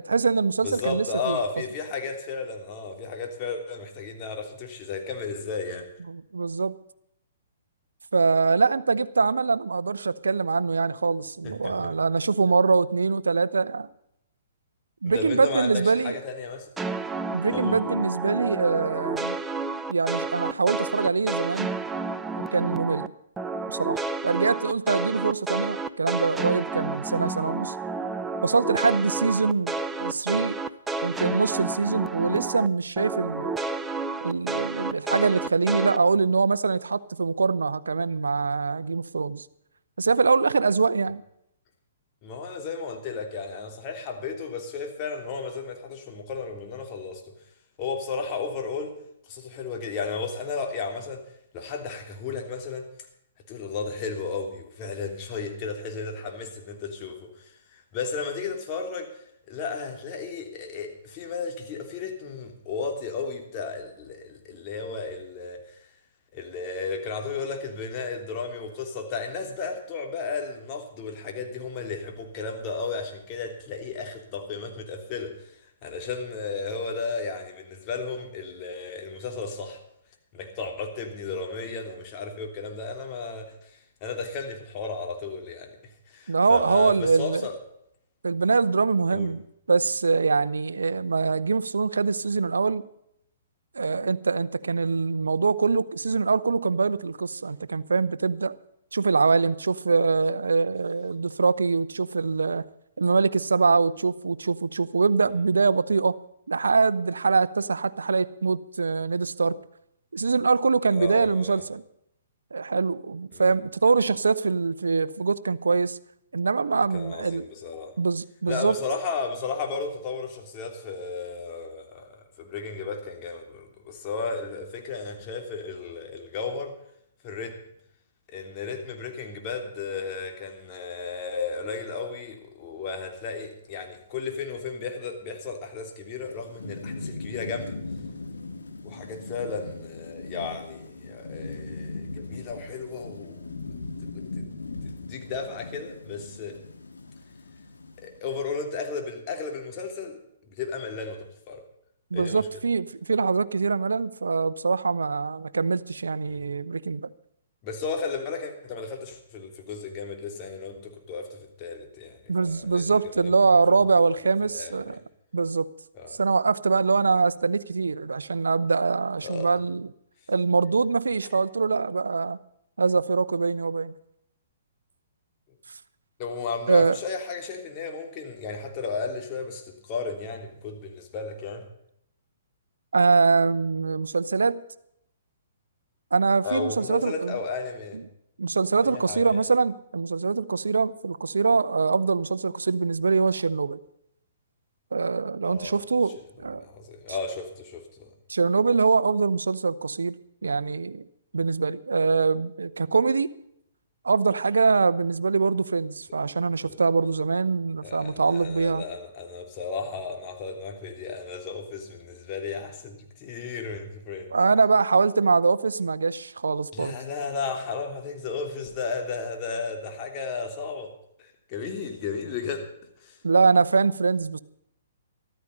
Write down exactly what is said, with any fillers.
تحس ان المسلسل كان بالظبط. لسه فيه اه في في فتره. حاجات فعلا اه في حاجات فعلا محتاجين نعرف تمشي ازاي، تكمل ازاي يعني. بالظبط. فلا انت جبت عمل انا ما اقدرش اتكلم عنه يعني خالص، اللي هو لا، انا اشوفه مره واثنين وثلاثه يعني. طب بريكنج انت باد ما بالنسبه عندكش حاجة لي تانية مثلا؟ بريكنج باد اه. بالنسبه لي آه، يعني انا حاولت اتفرج عليه زمان، كان ممل بصراحه. رجعت قلت هديله فرصه ثانيه، الكلام ده قريب كان من سنه سنه ونص. وصلت لحد سيزون ثلاثة، يمكن نص السيزون ولسه مش شايف ال- ال- الحاجه اللي تخليني لا اقول ان هو مثلا يتحط في مقارنه كمان مع جيم اوف ثرونز. بس هي في الاول والاخر اذواق يعني. ما هو انا زي ما قلت لك يعني، انا صحيح حبيته بس شايف فعلا ان هو ما زال ما يتحطش في المقارنه رغم ان انا خلصته. هو بصراحه اوفر اول قصته حلوه جدا يعني. بص انا لو يعني مثلا لو حد حكاهولك مثلا هتقول الله ده حلو قوي وفعلا شيق كده، تحس ان انت اتحمست ان انت تشوفه. بس لما تيجي تتفرج لا هتلاقي في ملل كتير، في رتم واطي قوي بتاع ال- ال- اللي هو ال- اللي كان عطوه يقول لك البناء الدرامي والقصه بتاع الناس بقى بتوع بقى النقد والحاجات دي، هم اللي يحبوا الكلام ده قوي، عشان كده تلاقيه اخد تقييمات متقفله، علشان آه، هو ده يعني بالنسبه لهم ال- المسلسل الصح، انك تقعد تبني دراميا ومش عارف ايه والكلام ده. انا ما انا دخلني في الحوار على طول يعني. ده ف هو هو ال- بس هو ال- بصراحه البناء الدرامي قول. مهم، بس يعني ما جيم اوف ثرونز خد السيزون الاول. آه، انت انت كان الموضوع كله السيزون الاول كله كان بايلوت للقصه، انت كان فاهم بتبدا تشوف العوالم، تشوف آه، آه، الدوثراكي، وتشوف ال- الممالك السبعه، وتشوف وتشوف وتشوف، ويبدا بدايه بطيئه لحد الحلقه التاسعه، حتى حلقه موت آه، نيد ستارك. السيزون الاول كله كان بدايه اه. للمسلسل حلو، فاهم؟ تطور الشخصيات في ال- في في جوت كان كويس، انما مع كان عظيم ال- بصراحة. بز- لا بالظبط. بصراحة بصراحة برضه تطور الشخصيات في في بريكنج باد كان جامد برضه. بس هو الفكرة أنا شايف ال- الجوهر في الريتم، إن ريتم بريكنج باد كان آه، قليل قوي، وهتلاقي يعني كل فين وفين بيحدث بيحصل أحداث كبيرة، رغم إن الأحداث الكبيرة جامدة وحاجات فعلا آه، يعني آه، جميلة وحلوة وتديك دفعة كده. بس اوفر اول انت اغلب اغلب المسلسل بتبقى ملان وانت بتتفرج. هي دي بالظبط، المشكله. في في لحظات كتيره ملل، فبصراحه ما ما كملتش يعني بريكنج باد. بس هو خلي بالك انت ما دخلتش في ال- في الجزء الجامد لسه يعني، لو انت كنت وقفت في الثالث يعني، فلازم بالظبط، كمان اللي يكون هو الرابع المفروض في والخامس الاخر آه، يعني. بالظبط. بس اه. انا وقفت بقى، اللي هو انا استنيت كتير عشان ابدا اشوف بقى اه. ال- المردود، ما فيش، فقلت له لا بقى، هذا فراق بيني وبينك. لو ما ما فيش اي آه، حاجه شايف ان هي ممكن يعني حتى لو اقل شويه بس تتقارن يعني بجود بالنسبه لك يعني؟ آم، مسلسلات، انا في او المسلسلات مسلسلات او انمي، المسلسلات اي حاجه القصيرة يعني. مثلا، المسلسلات القصيرة في القصيرة آه، أفضل مسلسل قصير بالنسبة لي هو شيرنوبل. آه، لو أنت اه شفته. شيرنوبل عظيم. اه شفته شفته. شيرنوبل هو أفضل مسلسل قصير يعني بالنسبة لي. آه، ككوميدي أفضل حاجة بالنسبة لي برضو فريندز، فعشان أنا شفتها برضو زمان فمتعلق انا بيها. لا انا بصراحه انا اعترض معاك في دي، انا ذا اوفيس بالنسبه لي احسن بكتير من فريندز. أنا بقى حاولت مع ذا أوفيس ما جاش خالص لا برضو. لا لا حرام عليك، ذا اوفيس ده ده ده ده حاجه صعبه. جميل جميل بجد. لا، أنا فان فريندز.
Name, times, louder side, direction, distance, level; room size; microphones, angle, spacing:
voice 1, 0.0-1.4 6.1-6.7 8.1-13.9 15.0-16.2 17.3-19.4 19.9-21.7 22.5-23.1 23.7-27.7 28.4-29.7 30.0-30.6 31.0-33.5 34.2-39.5 40.0-41.2 86.3-87.4 88.2-89.4 89.7-92.8 93.7-98.5 98.9-102.6 103.0-106.2 106.5-109.6 110.1-111.8 112.5-116.0 116.3-117.4 118.0-118.7 152.1-157.1 162.3-165.0 165.3-165.7 166.2-169.9 170.3-172.4 172.8-173.9 176.7-177.0 182.9-184.6 186.1-187.4 188.4-193.8 194.9-196.6 198.3-200.1 200.4-201.0 201.3-203.3 204.0-208.8 214.3-216.9 223.2-224.4, right 4 dB, 85° right, 0.7 m, -23 dB
voice 2, 0.6-5.9 11.4-12.0 15.0-16.7 17.5-17.8 42.2-47.3 47.8-49.0 49.2-51.2 51.5-52.9 53.5-59.1 59.5-65.9 66.3-79.8 80.3-87.6 89.1-89.3 110.9-111.6 113.3-113.5 116.9-117.9 118.4-126.7 127.2-127.6 128.3-137.8 138.8-143.4 144.1-144.4 144.8-146.6 148.0-150.2 150.5-151.6 152.1-152.5 156.3-156.4 157.6-163.3 164.5-164.7 166.0-166.2 169.2-169.5 176.2-181.6 186.4-188.0 188.8-189.4 195.4-195.8 196.6-198.1 206.7-206.8 207.8-214.3 216.7-220.9 221.2-222.7 223.0-223.2, left 4 dB, 35° left, 3.2 m, -34 dB
sound 1, 16.8-23.1 23.4-32.7 33.0-36.0, right 3 dB, 10° right, 0.7 m, -31 dB
Thunderstorm / Rain, 136.1-148.4, left 3 dB, 85° left, 1.9 m, -39 dB
14.0 x 13.5 x 5.2 m
hypercardioid pair, 130°, 0 cm